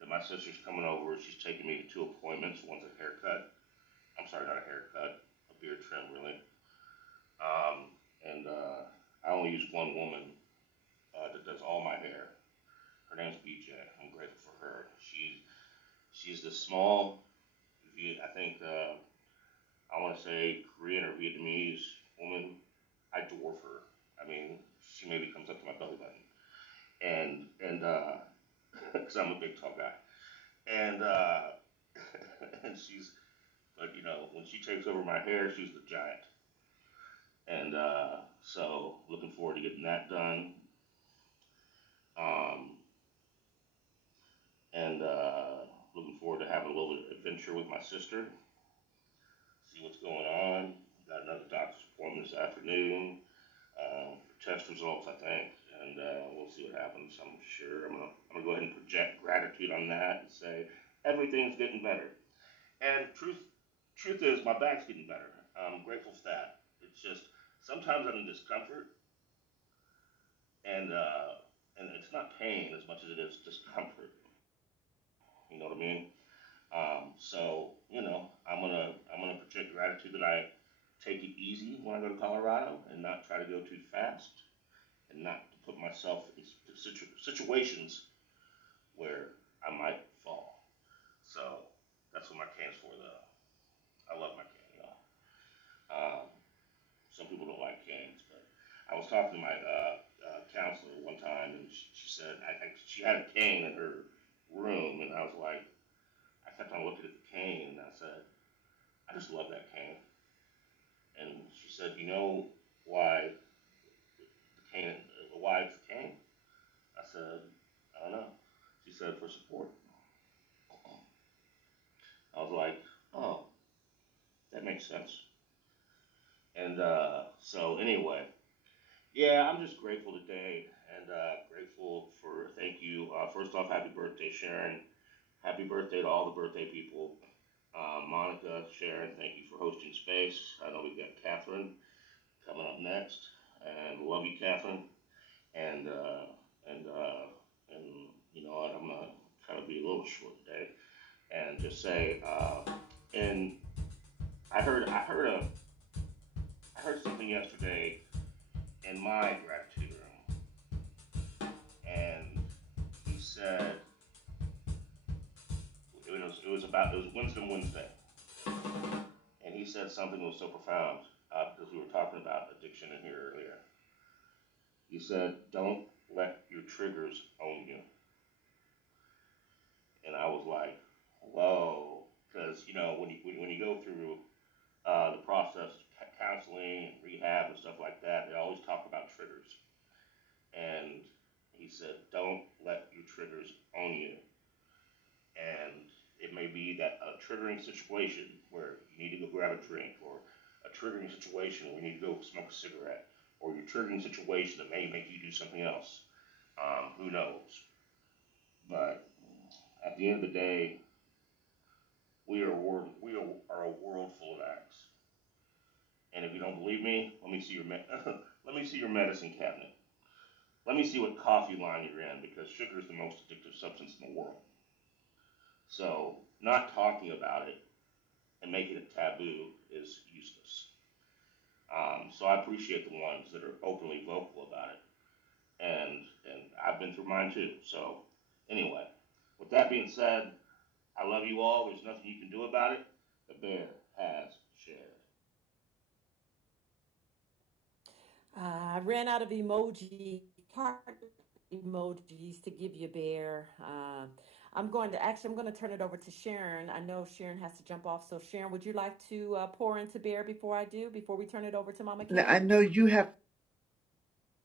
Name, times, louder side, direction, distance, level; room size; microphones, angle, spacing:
voice 1, 0.0-3.5 4.1-5.2 5.6-6.4 6.7-7.9 8.2-9.0 9.2-10.3 11.1-12.3 12.7-15.8 16.1-17.2 17.9-19.0 19.9-22.6 23.1-23.9 24.2-28.3 28.7-31.6 31.9-33.2 33.8-36.3 36.9-37.2 37.5-40.5 42.2-42.8 44.7-48.4 49.6-50.8 51.1-62.1 62.4-63.5 64.0-66.5 66.9-68.8 70.6-71.4 71.8-74.1 75.3-80.5 81.0-84.4 85.1-88.0 88.6-88.7 89.0-89.3 89.6-90.6 91.2-91.6 92.1-93.3 94.1-95.0 95.3-96.3 97.1-104.1 104.5-105.7 106.4-108.2 109.1-110.0 111.1-112.5 112.9-113.4 114.6-116.2 117.0-117.5 117.9-118.3 118.9-119.7 120.7-121.0 122.0-123.5 124.5-125.3 126.5-128.3 128.8-134.8 135.1-135.2 135.4-137.3 137.7-142.2 142.4-144.8 145.2-146.4 146.6-147.4 147.7-152.7 153.1-153.6 154.5-155.5 156.7-158.0 158.8-160.2 161.8-162.4 163.1-163.8 165.9-168.0 169.4-173.6 174.9-177.9 180.0-180.8 181.2-182.0 182.3-184.2 184.8-189.6 190.5-191.0 191.5-194.2 195.3-203.0 203.4-207.6 208.7-210.8 212.3-214.9 216.1-219.7 220.1-220.3 220.7-224.4 225.7-227.6 228.4-230.7 231.7-234.8 235.6-238.0 238.5-238.9 239.4-240.3 241.0-242.9 243.3-244.9, right 9 dB, 70° right, 1.0 m, -38 dB
sound 1, 151.6-169.1, left 1 dB, 75° left, 2.2 m, -41 dB
voice 2, 248.0-250.2 250.5-251.0 251.5-262.5, right 8 dB, 40° right, 0.8 m, -38 dB
voice 3, 262.1-263.1, right 2 dB, 10° right, 0.4 m, -25 dB
7.8 x 4.6 x 5.7 m
figure-of-eight pair, 45°, 15 cm